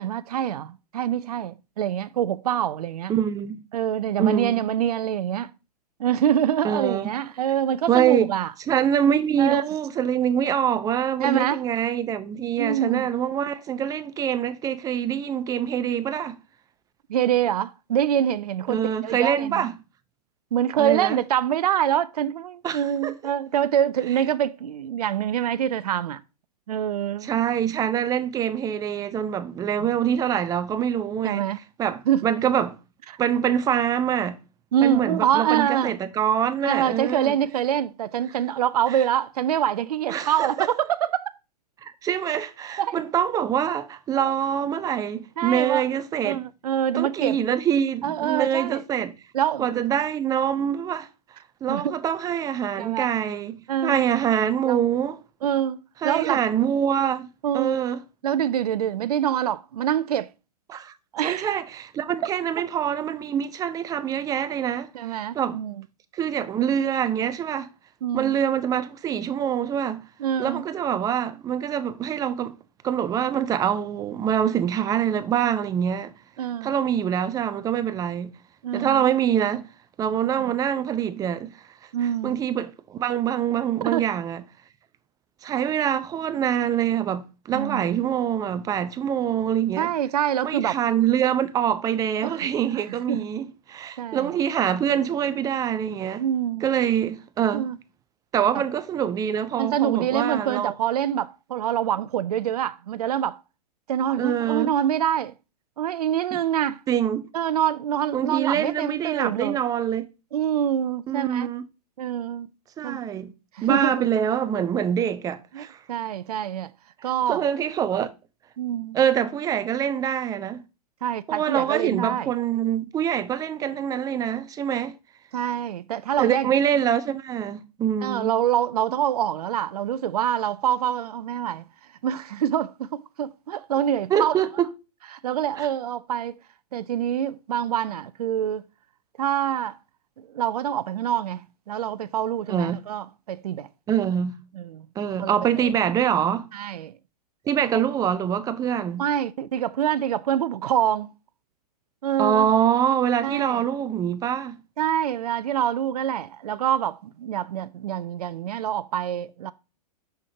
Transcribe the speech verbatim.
ฉันว่า "ใช่เหรอ? ใช่ ไม่ใช่?" อะไรอย่างเงี้ย "โกหกเปล่า?" อะไรอย่างเงี้ย อืม เออ "เนี่ยออย่ามาเนียน อม ย่ามาเนียน" อะไรอย่างเงี้ย เออ อะไรอย่างเงี้ย เออ มันก็ไมส่ นุกอะ ฉันน่ะไม่มีเออ ลูก ฉันเลยนึกไม่ออกว่าใชมั่นไหเม? ล่นยังไง แต่บางทีอือะฉันน่ะม ว่าง ๆ ฉันก็เล่นเกมนะ แกเคยได้ยินเกม Hay Day เปล่าล่ะ? Hay Day เหรอ? ได้ยิน เห็น เห็นเคออ นตีเยอเคะแยยเะเลยนล่นเปล่า? ะ เหมือนเคอะไรนยเล่น แต่? จำไม่ได้แล้ว ฉันก็ไม่ เออ เออ แต่ว่าเจอ ถ นั่นก็เป็น อ อย่างหนึ่งใช่ไหมที่เธอทำอะ? เออ ใช่ ฉันน่ะเล่นเกม Hay Day จนแบบ level ที่เท่าไรแล้วก็ไม่รู้ใชไง ่ไหม? แบบมันก็แบบเป็น เป็นฟาร์มอะ อืม เป็นเหมือนแบอ๋อ บเราเออ เป็นเกษตรกรๆ เออ น่ะ เออ ฉันเคยเล่น ฉันเคยเล่น แต่ฉัน ฉันล็อกเอาต์ไปแล้ว ฉันไม่ไหว ฉันขี้เกียจเข้า ใช่ไหม? ใชมั่ นต้องแบบว่ารอเมื่อไหร่ใช่เนว่า ยจะเสเรอ็อ จ เออ จะมต้องาเกกี่็บ นาทีเออ ๆ ใชเนย่ จะเสร็จ แล้ว กว่าจะได้นมใช่เปล่า แล้วก็ต้องให้อาหาใช่ไหม? รไก่ เออ ให้อาหารหมแลู ้ว เออ ใหแ้ล้วหลอาหับ ารวัว เออ เออ แล้วดึก ๆ ดื่น ๆ ไม่ได้นอนหรอก มานั่งเก็บ ใช่ ๆ แล้วมันแค่นั้นไม่พอนะ มันมีมิชชันให้ทำเยอะแยะเลยนะ ใช่ไหม? แบบ อืม คืออย่างเรือ อย่างเงี้ย ใช่เปล่า มัน เรือืม อมันจะมาทุก สี่ ชั่วโมง ใช่เปล่า แล้วมันก็เออ จะแบบว่า มันก็จะแบบให้เรากำ กำหนดว่ามันจะเอา มาเอาสินค้าอะไร ร บ้าง อะไรอย่างเงี้ย ถ้าเออ เรามีอยู่แล้ว ใช่เปล่า มันก็ไม่เป็นไร แต่ถ้าเราอืม ไม่มีนะ เรามานั่ง มานั่งผลิตเนี่ย อืม บางทีแบบ บาง บาง บาง บางอย่างอะ ใช้เวลาโคตรนานเลยอะ แบบอืตั้งหลายชั่วม โมงอะ แปด ชั่วโมง อะไรอย่างเใงี้ย ช่ ๆ แล้วไม่ทคือแบบ ัน เรือมันออกไปแล้ว อะไรอย่างงี้ ก็มี ใชแล้วบาง่ ทีหาเพื่อนช่วยไม่ได้ อะไรอย่างเงี้ย อืม ก็เลย เออ เออ แต่ว่ามันแบบ ก็สนุกดีนะ พอ มันสนุกดพอแบบี เล่วน่าเพลิน เรๆ า แต่พอเล่นแบบ พอเรา เราหวังผลเยอะ ๆ อะ มันจะเริ่มแบบ "จะนอนไหม? โอ๊ย นอเออ นไม่ได้ โอ๊ย อีกนิดหนึ่งน่ะ" จริง เออ นอน นอน บางทนอีนหลัเบล่นน่ไม่เตะ็มตไม่ได้ื่หลับไดนเลย ้นอนเลย อืม อืใช่ไหม? ม เออ ใช่ มัน บ้าไปแล้วอะ เหมือน เหมือนเด็กอะ ใช่ ๆ เนี่ย ก็ ทั้ง ๆ ที่เขาอะ อืเออ ม แต่ผู้ใหญ่ก็เล่นได้อะนะ ใช่ ใชเพรา่ ะว่ผาู้ใเหรากก็เเลห็่นไดนแบบค้ น ผู้ใหญ่ก็เล่นกันทั้งนั้นเลยนะ ใช่ไหม? ใช่ แต่ถ้าแเตร่าเดแย็กก ไม่เล่นแล้ว ใช่ไหม? อืม เออ เรา เรา เราต้องเอาออกแล้วล่ะ เรารู้สึกว่าเราเฝ้า ๆ เออ ไม่ไหว เรา เรา เรา เราเหนื่อยเฝ้า เราก็เลย เออ เอาไป แต่ทีนี้บางวันอะ คือถ้า เราก็ต้องออกไปข้างนอกไง แล้วเราก็ไปเฝ้าลูก ใชเ่ไหม แล้วออ ก็ไปตีแบด เออ เออ เออ อ๋อ พอเราไป ไปตีแบดด้วยเหรอ? ใช่ ตีแบดกับลูกเหรอ หรือว่ากับเพื่อน? ไม่ ตี ตีกับเพื่อน ตีกับเพื่อนผู้ปกครอง เออ อ๋อ เวลาใชที่รอ่ ลูก อย่างงี้เปล่า? ใช่ เวลาที่รอลูกนั่นแหละ แล้วก็แบบ แบบ อย่าง อย่าง อย่างเนี้ย เราออกไป เรา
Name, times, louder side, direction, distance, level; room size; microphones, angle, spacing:
voice 1, 0.0-3.1 3.7-5.5 6.0-8.5 9.4-9.6 11.2-11.6 12.6-13.1 17.1-19.7 20.5-26.2 26.7-27.3 29.8-29.9 31.2-31.6 32.1-32.3 33.1-33.2 34.7-35.9 36.6-41.3 42.8-43.0 44.2-44.3 45.4-45.9 46.2-47.4 48.0-48.8 49.3-49.8 51.7-51.9 52.8-53.1 53.7-54.0 54.7-54.8 55.4-55.8 56.0-56.4 57.4-57.8 58.2-60.3 61.1-61.6 62.2-62.3 64.9-65.8 68.0-68.3 70.2-70.6 76.4-76.7 78.6-79.0 80.2-80.5 81.9-82.3 83.8-84.0 87.5-87.9 89.8-90.8 92.2-92.4 92.7-93.2 94.0-94.3 96.2-96.6 97.5-97.8 98.5-98.6 99.6-103.4 103.9-105.3 105.8-106.8 107.3-109.6 110.3-111.5 112.0-112.5 112.8-113.0 113.5-114.1 115.5-116.7 117.0-117.4 118.6-119.0 121.0-122.3 125.3-126.5 128.0-131.6 132.0-134.4 135.2-136.3 136.7-138.6 139.2-139.8 140.3-143.7 144.5-144.9 145.2-145.7 146.5-146.9 149.0-151.1 152.0-152.5 153.2-153.6 154.8-159.5, right 10 dB, 70° right, 0.4 m, -25 dB
voice 2, 3.1-3.6 4.2-4.5 6.6-7.1 7.9-8.3 8.7-16.4 18.7-19.7 20.8-21.2 22.6-23.1 27.2-31.4 31.8-32.8 33.2-34.4 34.8-37.3 40.1-40.7 41.8-46.4 47.0-49.1 49.6-51.1 51.6-55.2 56.0-57.3 57.5-58.0 60.7-60.9 61.2-65.6 66.1-67.7 68.1-70.0 70.4-72.6 72.8-76.1 76.6-78.3 78.7-79.7 80.0-81.5 82.2-84.4 85.4-89.9 90.4-96.2 96.6-97.7 98.3-100.7 104.2-104.7 106.9-107.3 108.1-110.1 111.1-111.6 112.8-113.3 113.6-115.8 117.3-118.1 118.9-120.6 121.3-124.9 126.2-128.3 134.1-134.7 135.6-135.7 142.5-142.8 143.9-144.4 145.0-146.5 147.5-149.0 152.2-154.6, right 9 dB, 15° right, 0.5 m, -25 dB
6.1 x 5.9 x 2.7 m
figure-of-eight pair, 110°, 21 cm